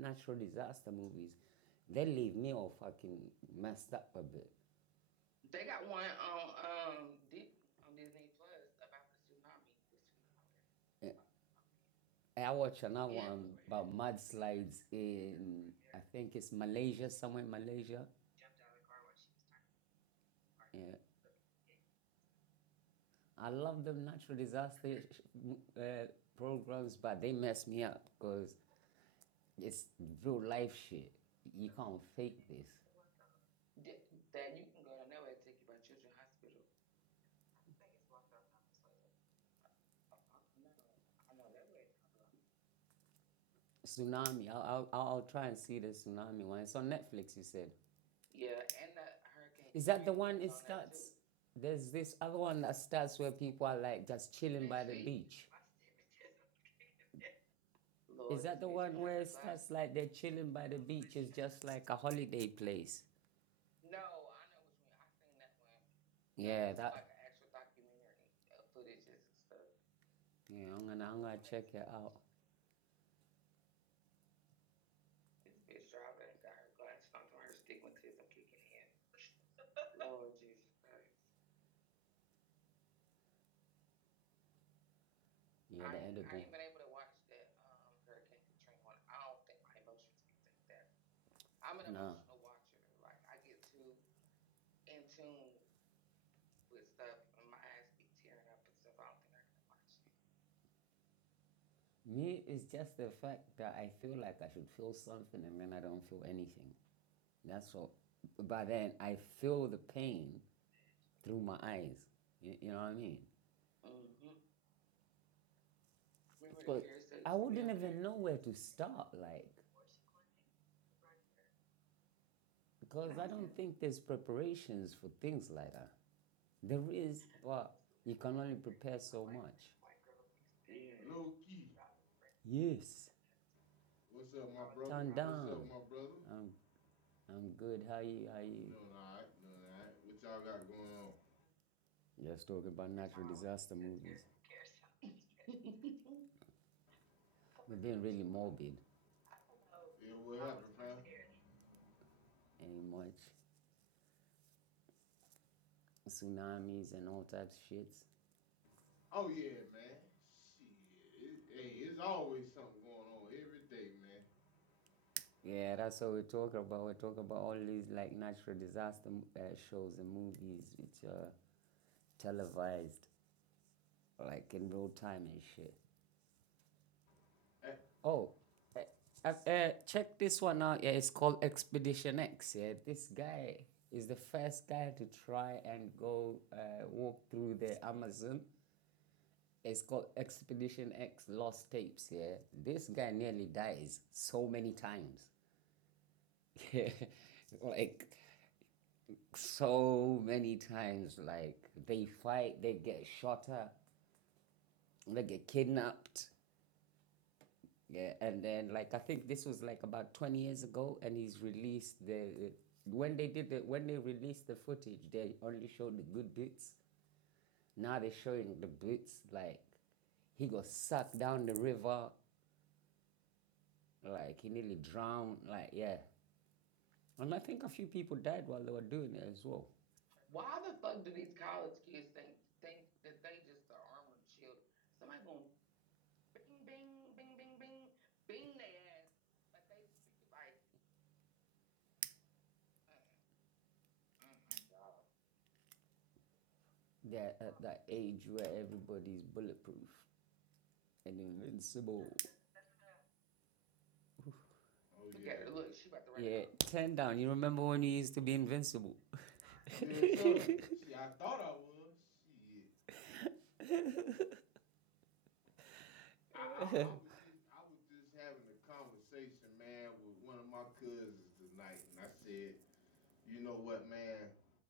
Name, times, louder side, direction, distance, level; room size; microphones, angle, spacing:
voice 1, 0.0-1.3 1.9-4.5 11.0-11.2 12.4-18.1 20.7-21.0 23.4-25.1 25.3-26.1 26.4-28.5 29.6-31.1 31.5-32.6 43.8-47.7 49.7-50.9 51.6-55.2 58.3-63.0 66.4-67.0 70.5-72.1 85.7-86.4 91.9-92.1 102.1-106.7 107.4-107.9 108.4-110.4 111.2-112.0 112.4-113.2 116.7-116.8 117.2-119.5 122.9-125.9 126.6-127.7 128.1-129.5 132.4-133.1 134.9-135.7 136.3-136.5 137.3-138.8 142.2-144.2 147.7-148.8 152.6-153.3 156.1-158.0 165.2-171.3 172.2-172.9 174.2-175.7 178.0-178.3 178.7-178.9 179.2-183.6 183.9-188.5 189.6-195.2 196.6-198.4 199.3-203.7 205.1-206.3 207.9-212.5 212.9-216.5 217.8-219.6 220.4-222.1 224.0-226.0 227.2-229.7 242.0-242.1 244.5-244.6 247.0-249.9 251.1-252.3 254.2-254.4 256.2-260.6 262.9-264.4 265.6-267.0, right 12 dB, 90° right, 0.7 m, -42 dB
voice 2, 5.5-9.8 10.1-10.2 11.2-11.3 13.1-13.8 14.5-14.6 15.3-16.0 18.4-19.6 20.6-20.7 21.7-21.8 24.9-25.0 31.6-31.8 32.9-33.4 33.8-36.6 37.8-39.1 40.3-41.0 41.3-41.9 42.1-42.3 48.3-50.2 50.5-51.1 54.6-55.1 55.5-56.4 56.8-56.9 57.2-57.3 58.1-59.9 60.5-61.5 63.8-65.8 66.4-69.7 71.0-71.5 75.5-78.9 79.1-79.3 79.8-81.1 85.8-88.4 88.7-90.1 90.7-90.8 91.6-94.0 94.9-95.6 96.7-97.9 98.2-99.4 99.9-100.0 110.7-110.9 113.8-114.4 116.4-118.0 119.7-120.2 121.0-121.5 123.0-123.6 127.3-127.4 127.7-127.8 128.2-128.5 129.1-130.2 130.6-131.2 131.8-131.9 132.2-132.3 134.6-134.8 135.1-135.2 143.0-143.5 143.8-146.2 146.9-147.0 147.5-147.8 149.3-150.0 150.4-151.3 230.1-232.4 232.6-235.5 236.5-239.1 239.5-239.9 240.3-240.5 242.9-243.2 244.2-245.0 247.4-247.6 252.0-253.0 255.1-256.5 259.3-259.7, right 8 dB, 50° right, 1.9 m, -55 dB
voice 3, 131.0-131.8 134.1-136.3 138.5-141.4 144.0-144.1 150.0-152.9 158.6-164.4 165.0-165.1 177.6-177.8 254.9-255.4 259.7-260.4 260.9-262.7 266.3-267.0 267.2-274.5, left 5 dB, 55° left, 2.2 m, -51 dB
14.0 x 5.4 x 2.6 m
supercardioid pair, 170°, 31 cm